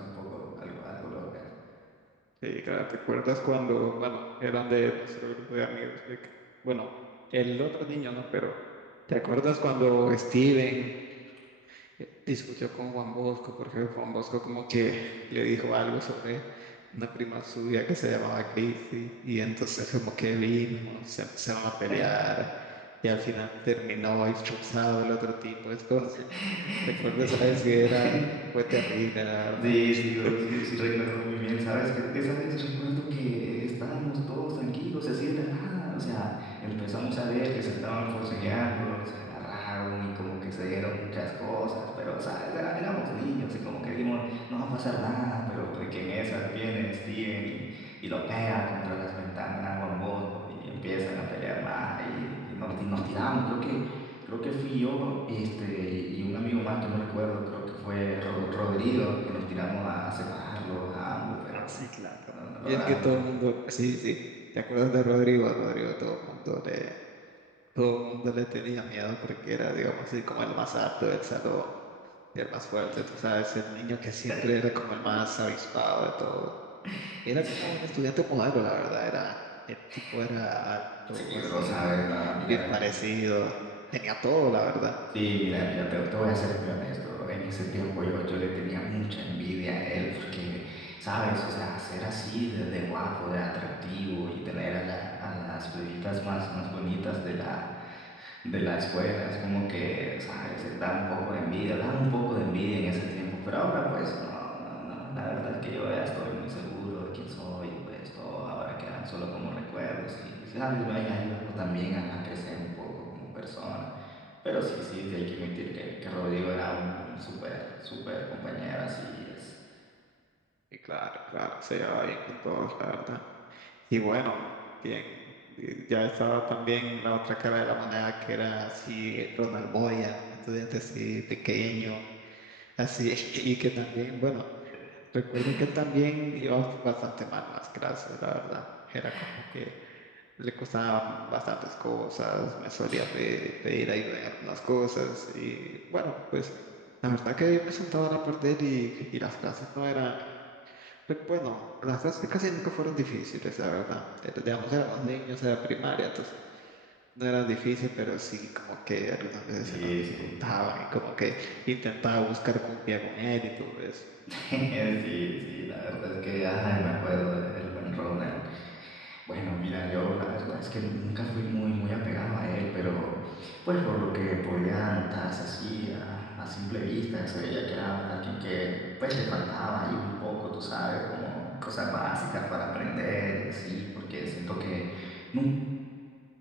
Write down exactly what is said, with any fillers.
un poco algo, algo loca. Sí, claro, ¿te acuerdas cuando, bueno, eran de nuestro grupo de amigos? De que- bueno, el otro niño no, pero ¿te acuerdas cuando Steven eh, discutió con Juan Bosco porque Juan Bosco como que le dijo algo sobre una prima suya que se llamaba Casey y entonces como que vino, se empezaron a pelear y al final terminó expulsado el otro tipo? Esto, ¿recuerdas esa vez que era, fue terrible, la verdad? Sí, sí, sí, sí, recuerdo muy bien, ¿sabes? Que esa vez recuerdo que estábamos todos tranquilos, así de la nada, o sea, empezamos a ver que se estaban forcejeando, se agarraron y como que se dieron muchas cosas, pero, ¿sabes? Era- éramos niños y como que dijimos, no va a pasar nada, pero pues que en esas viene Steven y, y lo pega contra las ventanas a Juan Bosco y empiezan a pelear más y, y nos, y nos tiramos, creo que Creo que fui yo, este, y un amigo más que no recuerdo, creo que fue Ro- Rodrigo, que nos tiramos a, a separarlos a ambos, Ah, pero sí, claro. no, no Y es que todo el logramos. mundo, sí, sí, ¿te acuerdas de Rodrigo? Rodrigo, todo el mundo le, todo el mundo le tenía miedo porque era, digamos así, como el más alto del salón, el más fuerte, tú sabes, el niño que siempre era como el más avispado de todos. Era como un estudiante modelo, la verdad, era, el tipo era Sí, alto, pero así, sabes, no, bien mira, parecido, tenía todo, la verdad. sí, mira, mira, te, te voy a ser muy honesto. En ese tiempo yo, yo le tenía mucha envidia a él porque, sabes, o sea, ser así de, de guapo, de atractivo y tener a, la- a las bebitas más, más bonitas de la, de la escuela, es como que, sabes, da un poco de envidia, da un poco de envidia en ese tiempo, pero ahora pues no, no, no, la verdad es que yo ya estoy muy seguro de quién soy, pues todo ahora quedan solo como recuerdos y, sabes, me ha ayudado también a, a crecer un poco como persona. Pero sí, sí, sí hay que admitir que, que Rodrigo era un, un súper, súper compañero, así es. Y claro, claro, se llevaba bien con todos, la verdad. Y bueno, bien, y ya estaba también la otra cara de la moneda que era así Ronald Boyan, un estudiante así pequeño, así, y que también, bueno, recuerdo que él también iba bastante mal en las clases, la verdad. Era como que le costaban bastantes cosas, me solía pe- pedir ayuda en algunas cosas y bueno, pues la verdad que yo me sentaba a la par de él y, y las clases no eran, pues, bueno, las clases casi nunca fueron difíciles, la verdad. Era- digamos, éramos niños, era primaria, entonces no era difícil, pero sí como que algunas veces se nos Sí, sí. dificultaban y como que intentaba buscar copia con él y todo eso. Sí, sí, la verdad es que, ay, me acuerdo de- del buen Ronald. Bueno, mira, yo la verdad es que nunca fui muy, muy apegado a él, pero pues por lo que podía notarse así a, a simple vista, se veía que era alguien que pues le faltaba ahí un poco, tú sabes, como cosas básicas para aprender y así, porque siento que nunca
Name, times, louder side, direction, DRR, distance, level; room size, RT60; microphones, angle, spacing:
voice 1, 0.0-1.4 21.9-22.0 26.3-28.2 28.7-29.0 29.4-61.6 62.3-63.2 72.8-73.0 74.3-74.4 75.0-75.1 76.8-77.7 79.9-80.2 81.1-82.8 85.1-119.5 135.3-135.6 139.0-139.3 142.8-143.1 159.6-160.3 164.3-185.5, right 1 dB, ahead, -7 dB, 3.7 m, -32 dB
voice 2, 2.4-6.2 6.6-6.9 7.3-8.6 9.1-10.9 11.7-11.9 12.3-26.7 27.0-28.2 28.5-29.7 30.5-30.7 61.5-62.2 62.7-64.2 64.5-67.0 67.8-71.7 72.3-76.5 77.0-79.4 79.9-83.5 83.9-84.9 120.9-123.2 123.5-124.5 124.8-125.2 125.6-134.7 135.1-139.3 139.5-140.1 140.4-146.5 147.0-150.2 150.7-151.0 151.3-156.8 157.2-159.9 160.4-164.0, right 3 dB, 45° right, 5 dB, 0.6 m, -30 dB
15.5 x 13.0 x 6.6 m, 2.2 s
head